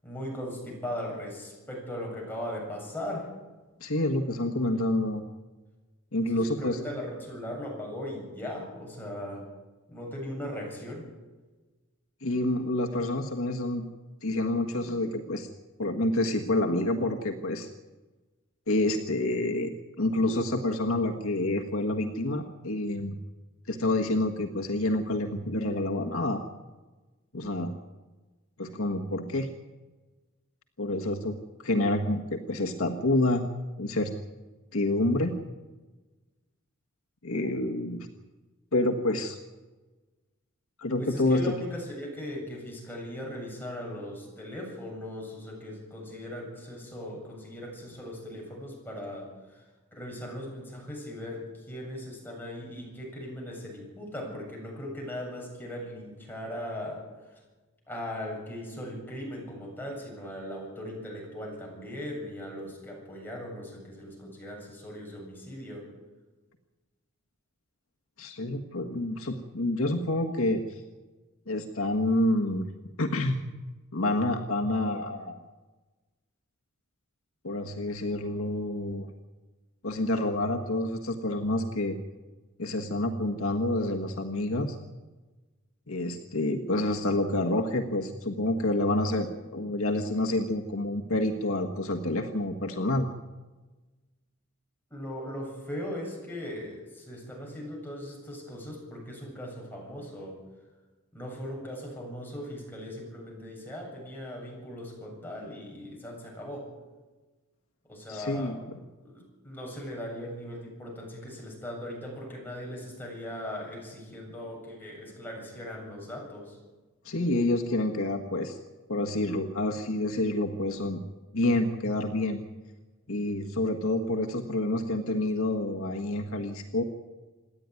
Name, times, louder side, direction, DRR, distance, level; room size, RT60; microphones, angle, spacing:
voice 1, 0.0-3.3 6.2-9.4 9.9-11.1 41.0-49.6 49.9-57.4 57.9-65.9 94.9-100.4 101.1-106.7 107.9-108.6 109.0-116.6, left 1 dB, 10° left, -2 dB, 7.9 m, -39 dB
voice 2, 3.8-5.2 6.1-6.8 12.2-13.8 14.2-15.5 15.8-17.7 18.7-19.7 20.0-23.2 23.7-26.4 27.3-27.7 28.6-29.5 30.8-31.4 31.6-33.4 33.8-34.1 34.7-35.4 37.2-38.1 38.7-39.4 40.8-41.5 68.2-70.8 71.5-72.6 73.0-73.4 73.9-75.4 77.4-79.1 79.8-82.0 82.6-84.7 85.9-93.1 108.1-108.5 117.0-118.6 118.9-121.0 121.3-122.4 123.1-126.8, left 1 dB, 70° left, 3 dB, 1.6 m, -28 dB
27.0 x 10.5 x 9.7 m, 1.2 s
head